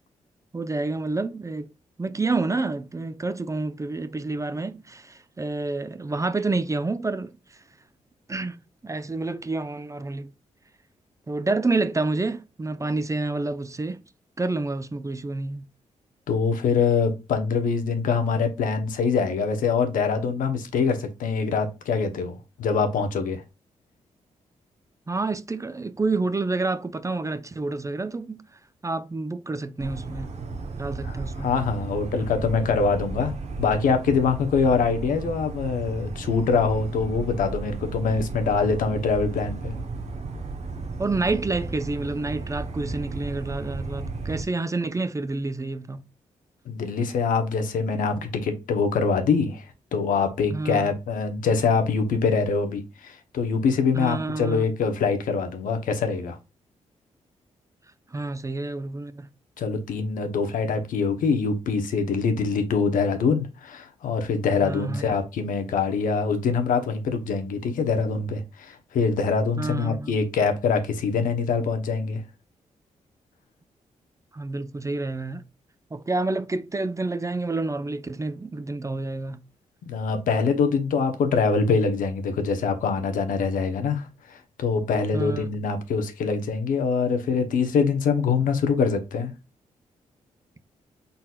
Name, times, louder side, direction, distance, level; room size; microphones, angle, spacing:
voice 1, 0.5-1.7 2.0-7.4 8.3-10.3 11.3-14.0 14.4-15.7 25.1-28.4 28.8-30.3 30.8-31.5 41.0-46.0 50.5-50.9 53.9-54.6 58.1-59.3 64.6-65.0 69.6-70.1 74.3-75.5 75.9-79.4 85.1-85.5, right 3 dB, 25° right, 0.5 m, -28 dB
voice 2, 16.3-23.4 31.0-39.7 46.7-49.7 49.9-56.4 59.6-72.2 79.9-89.3, left 5 dB, 80° left, 0.9 m, -24 dB
sound 1, 29.8-44.4, right 3 dB, 55° right, 0.9 m, -34 dB
4.1 x 4.0 x 2.3 m
supercardioid pair, 50°, 14 cm